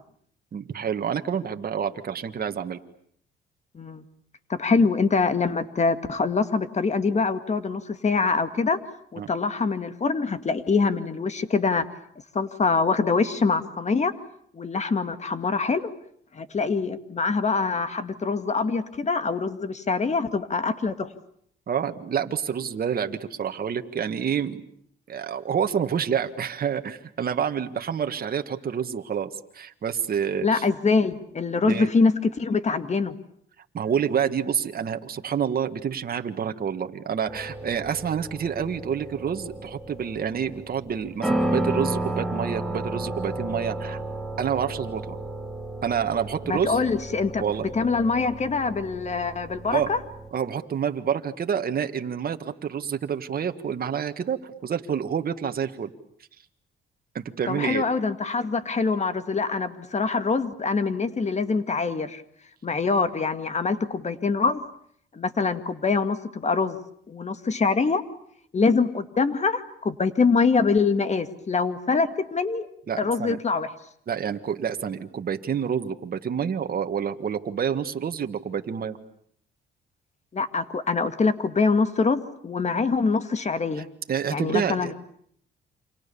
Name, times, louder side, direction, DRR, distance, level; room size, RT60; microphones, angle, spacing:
voice 1, 0.5-2.8 9.2-9.3 21.7-24.6 25.1-29.3 29.5-30.6 31.6-31.9 33.7-44.0 44.4-45.2 45.8-46.8 47.4-47.7 49.7-49.9 50.3-55.9 57.1-57.8 72.9-73.4 74.1-79.0 83.7-85.0, right 8 dB, 50° right, 6 dB, 1.8 m, -28 dB
voice 2, 4.5-8.8 9.1-11.9 12.3-14.1 14.5-15.9 16.3-21.1 30.4-33.2 46.5-47.4 47.7-50.0 57.5-62.2 62.6-64.6 65.1-66.8 67.1-68.0 68.5-72.7 73.0-73.7 80.3-83.9 84.3-84.9, left 4 dB, 35° left, 11 dB, 2.0 m, -24 dB
sound 1, 37.3-50.3, right 1 dB, ahead, 3.4 m, -33 dB
29.0 x 26.5 x 7.1 m, 0.65 s
cardioid pair, 90°, 20 cm